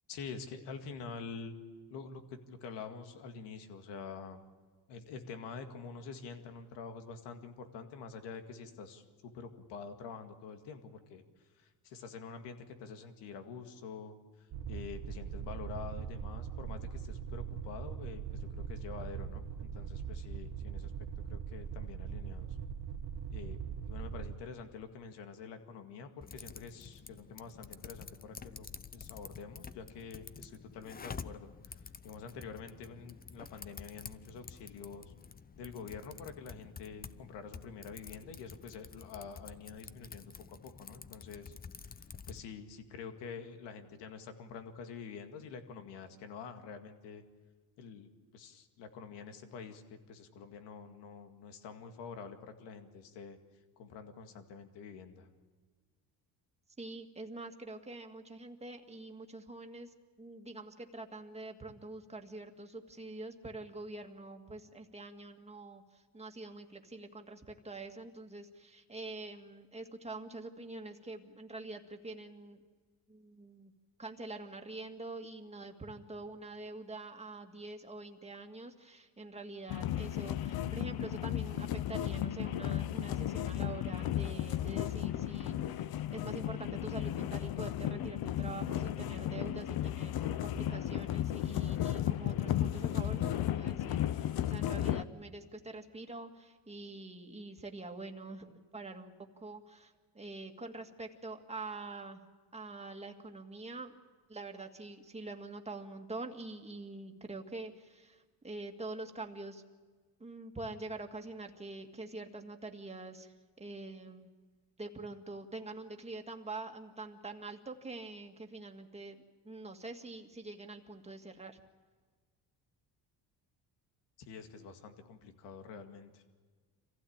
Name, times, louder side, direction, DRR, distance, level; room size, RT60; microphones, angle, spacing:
voice 1, 0.1-1.6 1.9-4.4 4.9-11.2 11.5-20.9 21.3-22.5 23.3-23.6 23.9-35.1 35.6-41.5 42.3-47.2 47.8-53.4 53.8-55.3 124.2-126.3, left 5 dB, 90° left, 7 dB, 2.1 m, -47 dB
sound 1, 14.5-24.4, right 7 dB, 60° right, 1.4 m, -41 dB
Typing, 26.2-42.4, left 6 dB, 20° left, 0.7 m, -49 dB
voice 2, 56.8-59.9 60.2-72.6 73.1-73.7 74.0-99.1 99.4-102.2 102.5-104.0 104.3-109.6 110.2-114.3 114.8-119.2 119.4-121.6, right 2 dB, 15° right, 4 dB, 2.0 m, -45 dB
sound 2, 79.7-95.0, left 11 dB, 60° left, 0.9 m, -34 dB
25.0 x 15.5 x 8.8 m, 1.5 s
cardioid pair, 100°, 41 cm